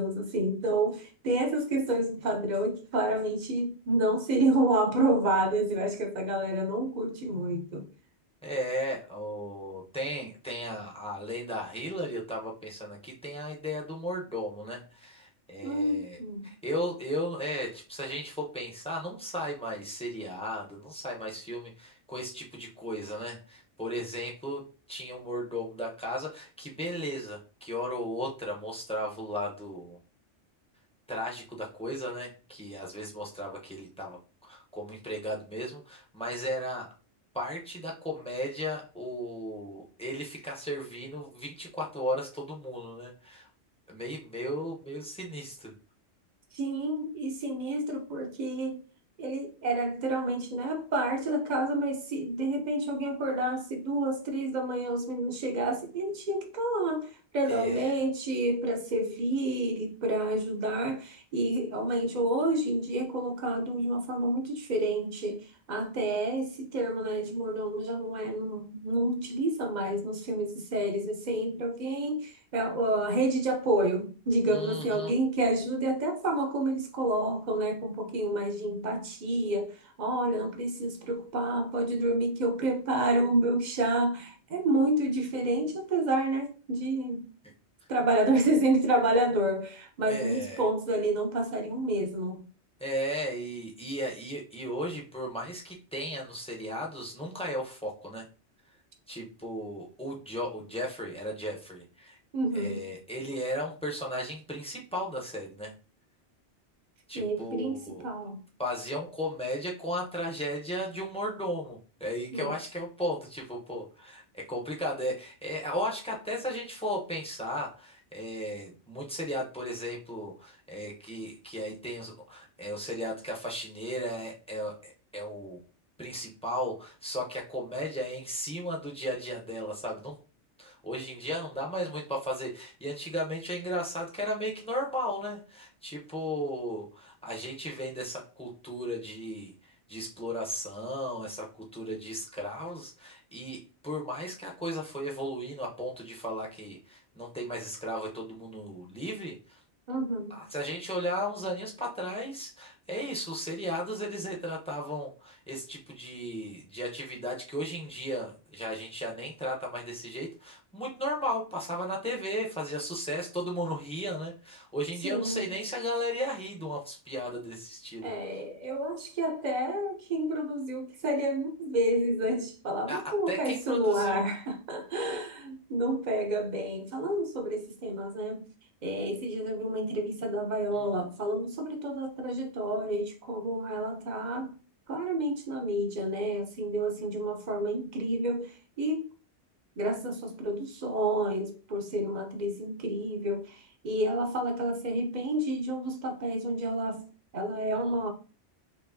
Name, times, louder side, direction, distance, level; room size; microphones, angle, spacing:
voice 1, 0.0-7.9 15.6-16.5 46.5-48.8 49.2-87.3 87.9-92.4 102.3-102.9 107.1-108.4 112.3-112.5 149.9-150.4 165.0-165.5 168.0-178.4 178.8-184.5 184.9-188.5 188.8-189.1 189.8-197.0 197.3-198.1, right 1 dB, 45° right, 0.8 m, -29 dB
voice 2, 8.4-16.2 16.4-30.0 31.1-36.9 37.3-43.5 43.9-45.7 57.4-58.0 74.5-75.1 90.1-90.6 92.8-98.3 99.1-102.2 102.5-105.7 107.1-108.1 108.6-125.6 126.0-130.2 130.6-149.6 150.3-168.4 172.9-174.2 180.7-180.9 197.7-197.9, equal, 5° left, 0.7 m, -35 dB
4.6 x 3.2 x 2.6 m
omnidirectional pair, 1.2 m